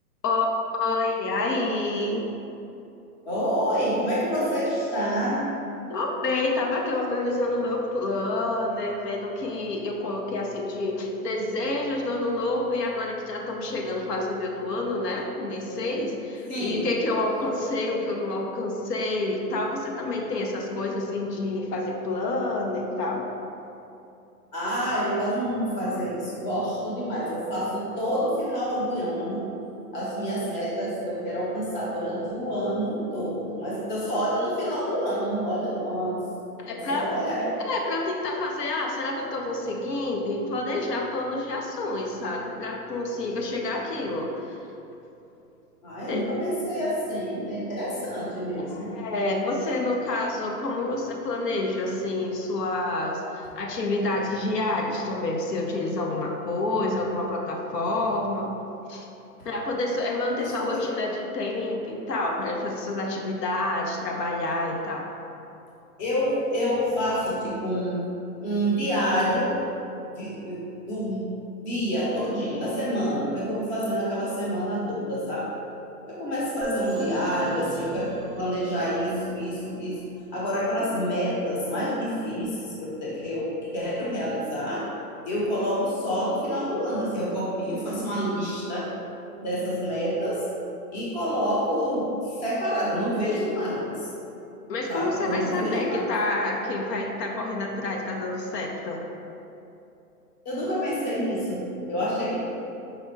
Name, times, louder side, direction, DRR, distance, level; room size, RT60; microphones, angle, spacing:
voice 1, 0.2-2.3 5.9-23.2 36.6-37.1 37.6-44.6 46.1-46.3 48.6-58.6 58.9-59.1 59.4-65.1 94.7-99.0, left 2 dB, 80° left, 1 dB, 0.8 m, -28 dB
voice 2, 3.2-5.4 16.5-16.8 24.5-29.5 29.9-36.2 36.7-37.6 45.8-48.9 60.4-60.9 66.0-68.0 68.4-69.6 70.0-71.2 71.6-75.5 76.1-80.0 80.3-84.9 85.3-88.9 89.4-90.5 90.9-94.1 94.9-96.1 100.4-102.3, equal, 30° left, -6 dB, 0.8 m, -28 dB
sound 1, 76.6-80.1, right 1 dB, ahead, 0.8 m, -34 dB
5.1 x 2.4 x 4.3 m, 2.8 s
hypercardioid pair, 165°, 48 cm